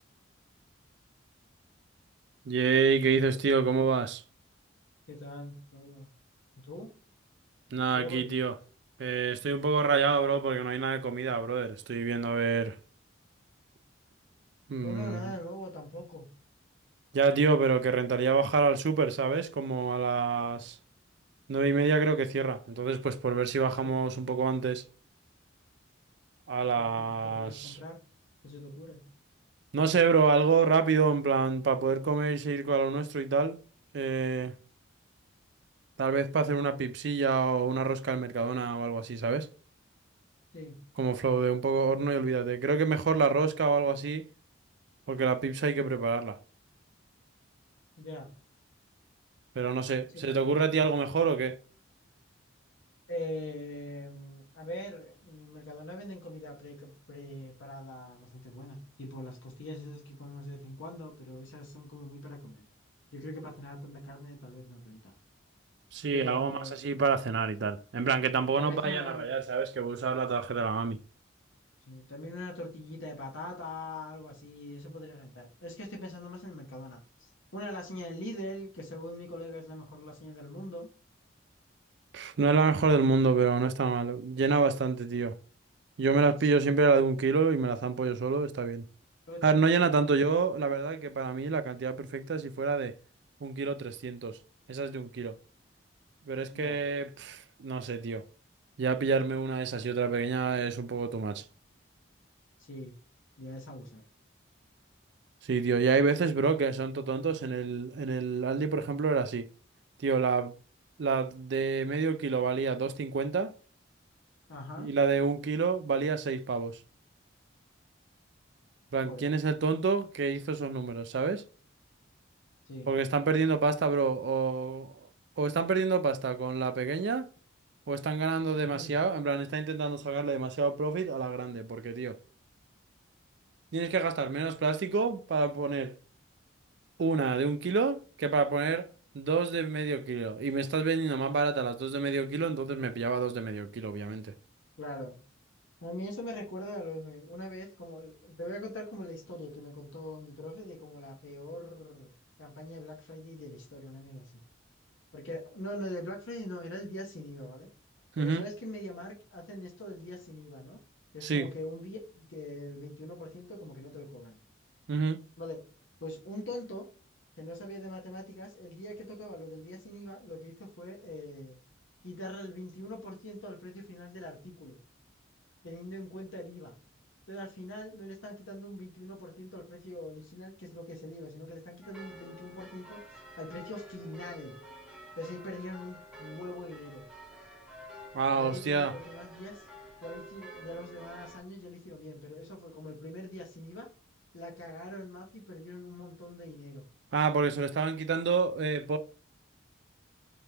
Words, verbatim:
Yay, ¿qué dices, tío? ¿Cómo vas? ¿Qué tal, Pablo? ¿Y tú? Nada, aquí, ¿Todo? tío. Eh, estoy un poco rayado, bro, porque no hay nada de comida, brother. Estoy viendo a ver. Bueno, nada, mm, luego tampoco. Ya, tío, pero que rentaría bajar al súper, ¿sabes? Como a las nueve y media creo que cierra. Entonces, pues por ver si bajamos un poco antes. A Vale, ¿qué quieres las. comprar? ¿Qué se te ocurre? No sé, bro, algo rápido, en plan, para poder comer y seguir con lo nuestro y tal. Eh, Tal vez para hacer una pipsilla o una rosca del Mercadona o algo así, ¿sabes? Sí, Como flow de un poco horno y olvídate. Creo que mejor la rosca o algo así, porque la pizza hay que prepararla. ya. Pero no sé, ¿se te Sí. ocurre a ti algo mejor o qué? Eh, a ver, en Mercadona venden comida pre- preparada bastante buena. Tipo las costillas esas que comemos de vez en cuando, pero esas son como muy para comer. Yo creo que para cenar tanta carne tal vez no renta. Sí, algo más Pero, así para cenar y tal. En plan, que tampoco tal nos vez vayan a una, rayar, ¿sabes? Que voy a usar la tarjeta de la mami. sí, también una tortillita de patata, algo así, eso podría rentar. Es que estoy pensando más en el Mercadona. Una lasaña del Lidl, que según mi colega es la mejor lasaña del mundo. No es la mejor del mundo, pero no está mal. Llena bastante, tío. Yo me las pillo Sí. siempre a la de un kilo y me la zampo yo solo, está bien. Pero A ver, no también llena tanto. depende. Yo, la verdad, que para mí la cantidad perfecta es si fuera de un kilo trescientos. Esa es de un kilo. Pero es Ya. que, pf, no sé, tío. Ya pillarme una de esas y otra pequeña es un poco too much. Sí, ya es abusar. Sí, tío. Y hay veces, bro, que son to- tontos. En el, en el Aldi, por ejemplo, era así. Tío, la, la de medio kilo valía dos cincuenta y Ajá. la de un kilo valía seis pavos. En plan, ¿quién Joder. es el tonto que hizo esos números, sabes? Sí. Porque están perdiendo pasta, bro. O, o están perdiendo pasta con la pequeña o están ganando Ujú. demasiado. En plan, están intentando sacarle demasiado profit a la grande. Porque, tío, tienes que gastar menos plástico para poner una de un kilo que para poner dos de medio kilo. Y me estás vendiendo más barata las dos de medio kilo, entonces me pillaba dos de medio kilo, obviamente. Claro. A mí eso me recuerda a lo de una vez, como te voy a contar como la historia que me contó mi profe de como la peor campaña de Black Friday de la historia, una mierda así. Porque, no, no, de Black Friday no, era el día sin IVA, ¿vale? Pero sabes Ujú. que en MediaMarkt hacen esto del día sin IVA, ¿no? Que es como Sí. que un día que el veintiuno por ciento como que no te lo cobran. Ujú. Vale, pues un tonto que no sabía de matemáticas, el día que tocaba lo del día sin IVA, lo que hizo fue eh, quitarle el veintiuno por ciento al precio final del artículo, teniendo en cuenta el IVA. Entonces al final no le están quitando un veintiuno por ciento al precio original, que es lo que es el IVA, sino que le están quitando un veintiuno por ciento al precio final. Entonces ahí perdieron un huevo de dinero. Ah, Ya lo hicieron hostia. los demás días, ya, lo hicieron, ya los demás años ya lo hicieron bien, pero eso fue como el primer día sin IVA, la cagaron mazo y perdieron un montón de dinero. Ah, porque se lo estaban quitando eh, por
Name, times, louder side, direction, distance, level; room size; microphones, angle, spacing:
voice 1, 2.5-4.2 7.7-8.5 9.0-12.8 14.7-15.3 17.1-20.8 21.5-24.8 26.5-27.8 29.7-33.6 33.9-34.5 36.0-39.5 41.0-44.2 45.1-46.4 49.6-51.6 65.9-71.0 82.1-85.3 86.0-88.8 89.4-92.9 93.4-94.4 94.7-95.4 96.3-98.2 98.8-101.4 105.4-109.5 110.0-110.5 111.0-113.5 114.8-116.8 118.9-121.4 122.9-124.9 125.4-127.3 127.9-132.2 133.7-135.9 137.0-138.9 139.1-144.3 158.2-158.4 161.2-161.5 164.9-165.2 188.1-188.9 197.1-199.0, right 5 dB, 65° right, 0.4 m, -28 dB
voice 2, 5.1-6.1 6.6-6.9 7.9-8.4 14.8-16.3 23.8-24.0 26.6-28.0 28.4-29.1 40.5-40.8 48.0-48.3 50.1-50.9 53.1-62.6 63.1-65.1 66.1-66.7 68.5-69.4 71.9-80.9 89.3-90.1 96.5-96.8 102.6-102.9 103.4-104.0 114.5-114.9 119.0-119.3 122.7-122.9 128.5-129.0 144.8-145.2 145.8-152.1 152.4-154.4 155.1-157.7 158.2-160.8 161.1-164.4 165.4-165.7 166.0-166.9 167.4-171.6 172.0-174.8 175.6-176.7 177.3-184.6 185.2-187.0 188.3-189.7 190.0-193.9 194.3-196.8, left 1 dB, 85° left, 1.1 m, -42 dB
Port Sunlight Sunday morning bells, 181.8-191.4, right 1 dB, 5° right, 0.9 m, -49 dB
4.2 x 3.4 x 2.9 m
head